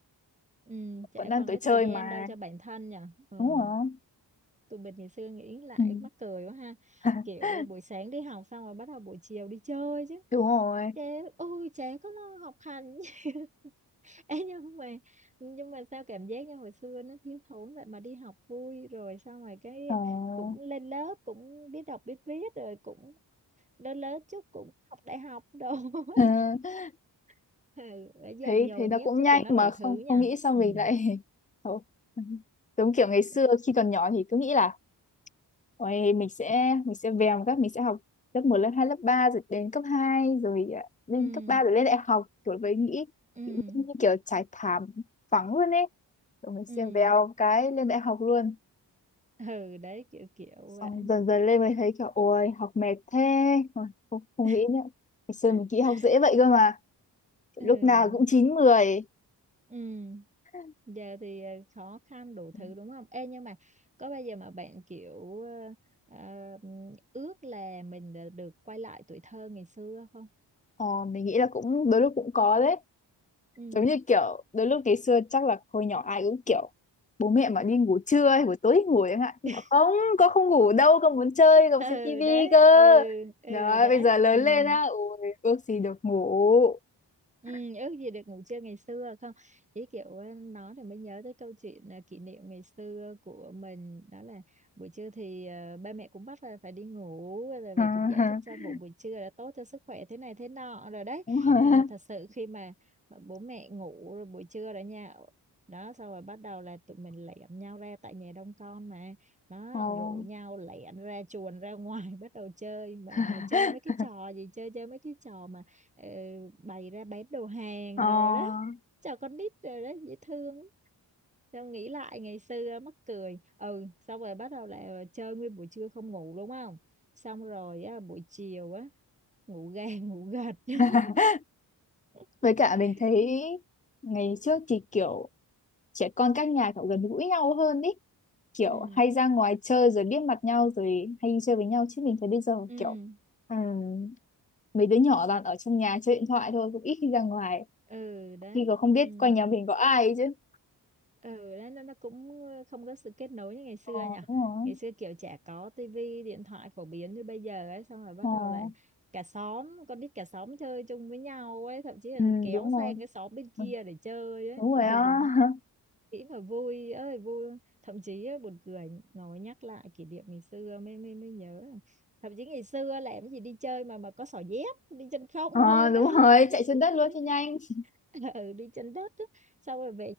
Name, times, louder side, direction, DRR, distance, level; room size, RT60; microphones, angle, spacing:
voice 1, 0.7-3.7 4.7-10.2 11.0-13.5 14.0-20.0 20.4-23.1 23.8-24.7 25.1-26.3 27.8-30.3 30.6-30.9 41.2-41.6 43.4-43.9 46.7-47.2 49.4-51.2 54.4-54.6 55.5-56.1 57.6-58.3 59.7-60.2 60.9-63.7 64.0-65.8 66.1-70.3 73.6-74.0 79.5-79.7 81.8-84.8 87.4-94.4 94.8-102.7 103.1-105.3 105.7-109.2 109.5-118.5 119.0-120.7 121.5-126.8 127.2-128.9 129.5-131.3 132.1-132.3 132.8-132.9 133.2-133.3 138.6-139.0 142.7-143.2 147.9-148.7 149.0-149.5 151.2-154.3 154.6-158.7 159.1-165.3 166.1-171.8 172.2-176.6 177.1-177.2 178.1-180.1, right 2 dB, 15° right, 0.9 m, -41 dB
voice 2, 1.2-2.3 3.4-4.0 5.8-6.1 7.0-7.7 10.3-11.0 19.9-20.6 26.2-26.9 28.5-31.2 31.6-31.8 32.2-32.4 32.8-34.8 35.8-38.0 38.3-43.1 43.7-44.9 45.3-45.9 46.4-48.6 50.8-54.9 55.4-56.8 57.6-59.0 60.5-60.7 62.6-62.7 70.8-72.8 73.7-76.7 77.2-83.1 83.5-86.8 97.8-98.8 101.3-101.9 109.7-110.3 113.1-114.1 118.0-118.7 130.8-131.4 132.4-133.6 134.0-135.3 136.0-137.9 138.5-143.0 143.5-144.1 144.7-147.6 148.5-150.3 153.9-154.8 158.2-158.7 162.2-163.0 163.6-163.7 164.6-165.6 175.5-177.8, left 4 dB, 20° left, 0.4 m, -24 dB
open air
cardioid pair, 50°, 44 cm